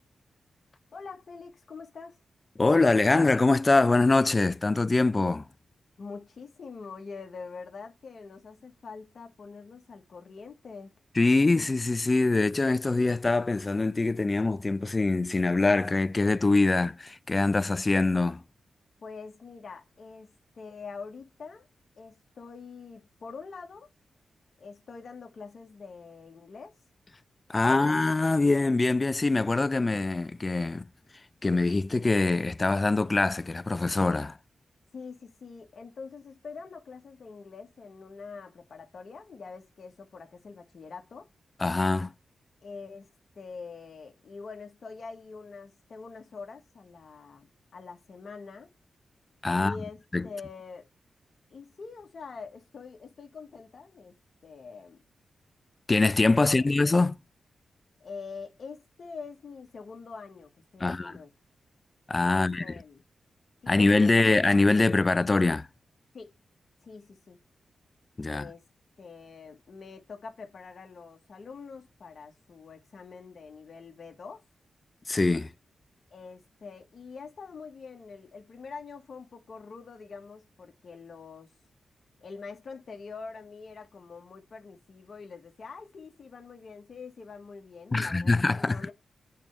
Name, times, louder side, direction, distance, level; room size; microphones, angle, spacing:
voice 1, 0.9-2.2 6.0-10.9 19.0-21.7 22.0-23.9 24.6-26.8 27.6-28.3 34.9-41.3 42.6-43.1 43.3-47.5 47.7-48.7 49.5-50.9 51.5-54.1 54.4-55.0 56.4-56.6 58.0-61.3 62.3-63.0 63.6-64.4 66.1-66.3 66.8-67.4 68.3-68.6 69.0-74.4 76.1-81.5 82.2-88.9, left 4 dB, 60° left, 1.6 m, -45 dB
voice 2, 2.6-5.5 11.2-18.4 27.5-30.9 31.4-34.4 41.6-42.1 49.4-49.8 50.1-50.3 55.9-57.2 60.8-61.2 62.1-62.6 63.7-65.7 68.2-68.5 75.1-75.5 87.9-88.8, left 3 dB, 30° left, 0.4 m, -24 dB
8.8 x 3.4 x 5.4 m
cardioid pair, 80°, 0 cm